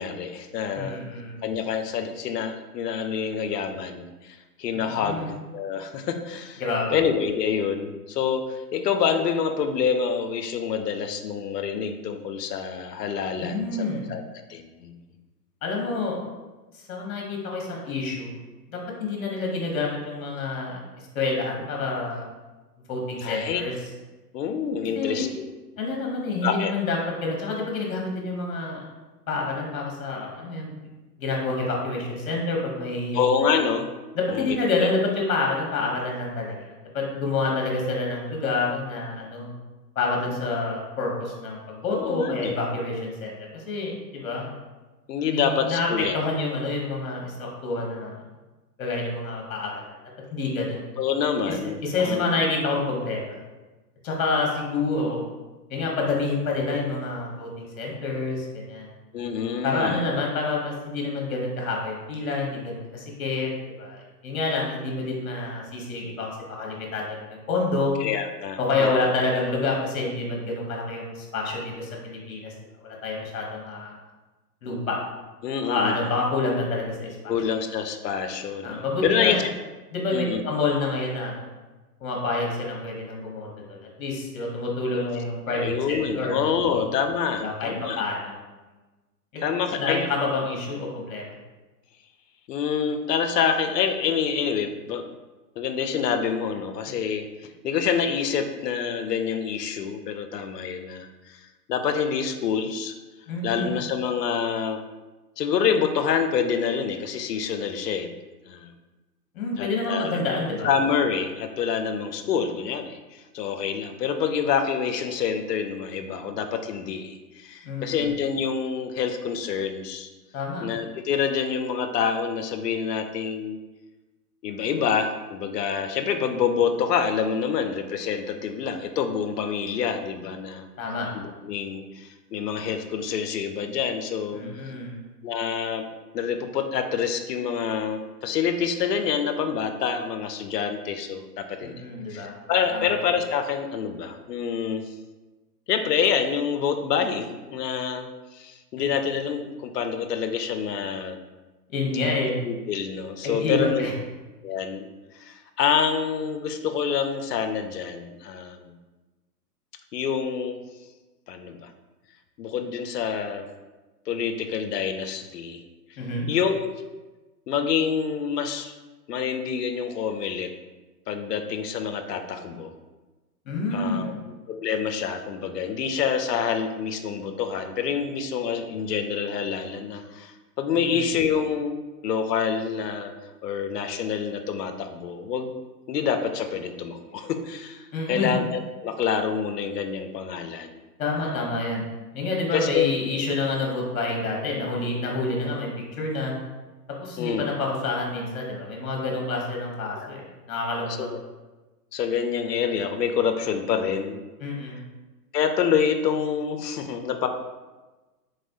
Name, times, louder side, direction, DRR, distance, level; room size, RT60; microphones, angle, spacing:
voice 1, 0.0-1.0 1.4-6.6 6.9-14.2 14.5-14.9 23.2-23.6 24.3-25.4 26.4-26.7 33.1-33.9 34.3-34.9 41.9-42.5 45.1-46.2 51.0-52.3 59.1-60.1 68.0-68.9 75.4-76.0 77.3-79.4 80.1-80.4 85.5-88.0 89.4-90.1 92.5-95.0 95.6-101.4 101.7-102.9 103.4-104.8 105.4-108.1 108.5-108.7 109.6-110.2 110.6-120.1 120.6-123.6 124.4-130.7 131.1-134.4 135.2-135.8 136.1-141.7 142.1-144.8 145.7-151.2 152.5-153.9 154.4-154.9 155.2-158.7 159.9-160.6 161.3-161.7 162.4-163.5 164.1-165.6 166.3-166.7 167.5-168.7 169.1-170.5 171.1-172.7 173.7-174.1 174.5-181.8 182.0-183.1 183.4-185.5 185.9-187.8 188.1-190.8 192.5-192.9 197.2-197.5 201.0-201.2 201.9-204.2 205.3-207.3, left 7 dB, 70° left, 7 dB, 0.6 m, -27 dB
voice 2, 0.8-1.4 4.7-5.3 6.6-7.0 13.4-14.1 15.6-16.2 16.7-18.3 18.7-20.8 21.1-22.3 22.9-23.7 24.9-25.3 25.8-28.8 29.3-30.8 31.2-33.2 34.1-39.5 39.9-44.5 45.3-48.2 48.8-50.0 50.3-50.8 51.5-51.6 51.8-53.4 54.0-55.2 55.7-58.9 59.6-63.5 63.8-67.9 68.6-72.5 72.8-73.9 74.6-75.0 75.6-77.3 78.6-79.4 79.9-81.4 82.0-86.8 87.4-88.4 89.3-89.4 89.8-91.3 103.3-103.8 109.3-110.7 117.6-118.1 120.3-120.7 130.8-131.1 134.3-135.0 141.6-142.3 142.7-142.9 151.7-152.3 153.2-153.9 166.0-166.3 173.5-174.2 180.9-181.0 187.9-188.3 191.0-191.9 192.1-196.3 197.0-201.1 204.4-204.8, left 3 dB, 55° left, -1 dB, 1.2 m, -28 dB
3.9 x 3.2 x 2.6 m, 1.2 s
hypercardioid pair, 145°, 50 cm